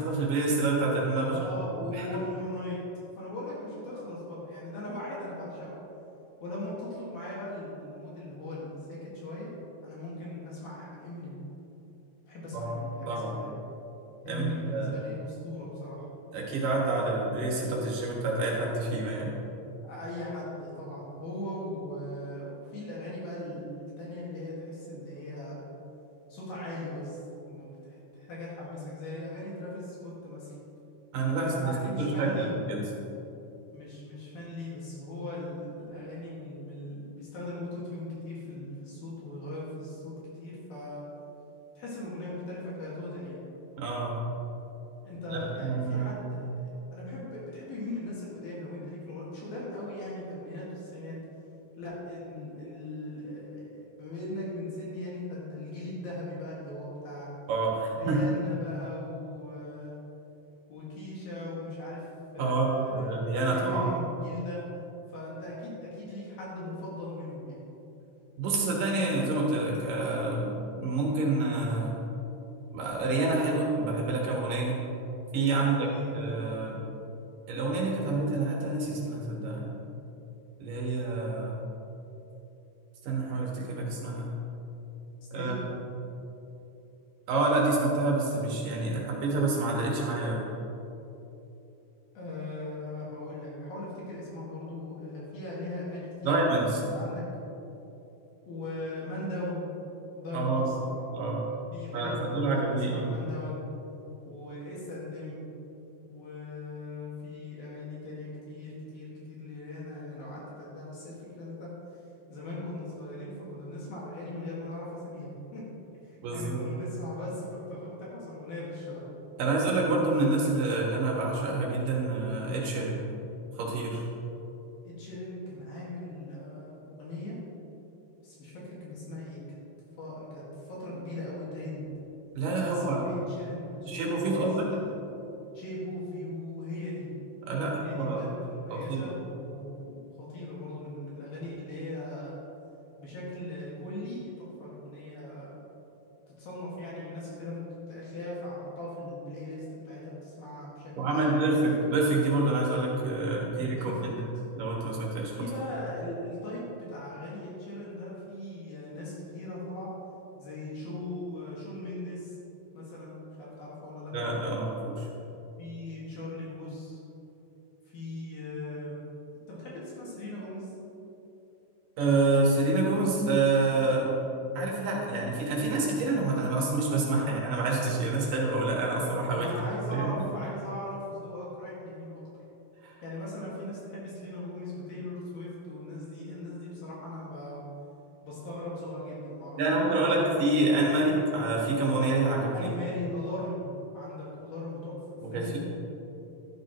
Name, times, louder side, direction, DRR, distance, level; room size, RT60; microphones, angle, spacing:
voice 1, 0.0-1.4 1.9-2.1 12.5-13.4 14.3-15.0 16.3-19.3 31.1-32.8 43.8-44.2 45.3-46.2 57.5-58.3 62.4-63.9 68.4-71.9 72.7-74.8 75.3-75.9 76.1-76.8 77.5-79.7 80.6-81.7 83.0-84.3 85.3-85.7 87.3-90.5 96.2-96.8 100.3-100.7 101.1-101.4 101.9-103.3 116.2-116.6 119.4-123.0 123.5-124.1 132.4-133.1 133.9-134.7 137.4-138.2 138.7-139.1 151.0-154.2 154.6-155.3 164.1-165.1 172.0-174.1 174.5-179.5 179.9-180.1 182.8-183.0 189.6-192.7 195.2-195.6, right 2 dB, 60° right, -3 dB, 2.7 m, -28 dB
voice 2, 1.2-2.8 3.2-5.8 6.4-9.5 9.8-11.4 12.3-13.5 14.2-16.0 19.8-25.6 26.3-27.2 27.5-30.5 31.4-32.5 33.7-41.0 41.8-43.4 45.0-46.5 46.9-51.2 51.8-57.3 58.0-60.0 60.7-62.1 62.3-63.1 63.4-64.6 65.1-67.6 75.6-76.2 85.4-85.6 92.2-96.4 96.6-97.2 98.5-99.7 100.2-101.1 101.7-103.6 104.3-105.5 106.0-111.7 112.3-115.6 116.0-119.0 125.0-127.4 128.2-129.6 130.0-131.9 132.6-135.0 135.5-137.1 137.6-142.4 143.0-145.6 146.3-151.7 153.5-153.9 155.4-159.9 160.4-162.4 162.7-164.1 165.6-167.0 167.9-169.0 169.5-170.7 179.3-182.2 183.0-187.6 188.2-190.2 190.5-190.7 192.5-193.6 193.9-195.6, left 1 dB, 60° left, -6 dB, 3.5 m, -39 dB
12.5 x 10.0 x 3.1 m, 3.0 s
omnidirectional pair, 5.1 m